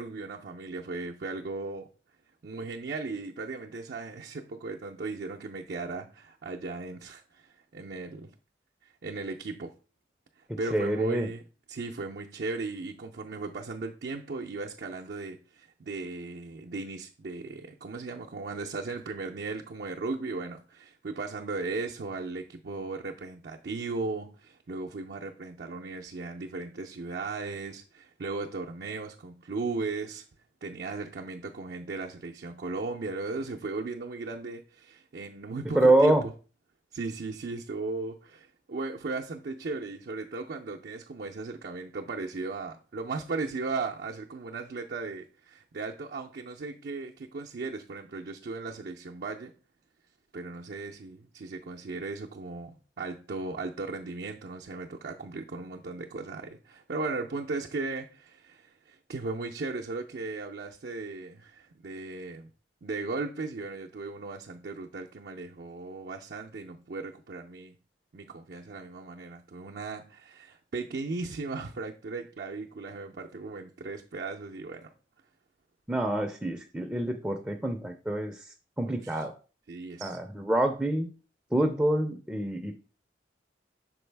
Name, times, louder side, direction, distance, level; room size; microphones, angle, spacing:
voice 1, 0.0-1.9 2.4-8.3 9.0-9.7 10.6-11.4 11.7-30.2 30.6-36.3 36.9-49.5 50.3-62.5 62.8-67.7 68.1-74.9 78.9-79.2 79.7-80.2, right 3 dB, 60° right, 0.5 m, -37 dB
voice 2, 10.5-11.3 35.7-36.2 75.9-78.5 78.8-79.3 80.0-81.1 81.5-82.8, right 1 dB, 10° right, 0.5 m, -26 dB
6.1 x 4.6 x 3.3 m
head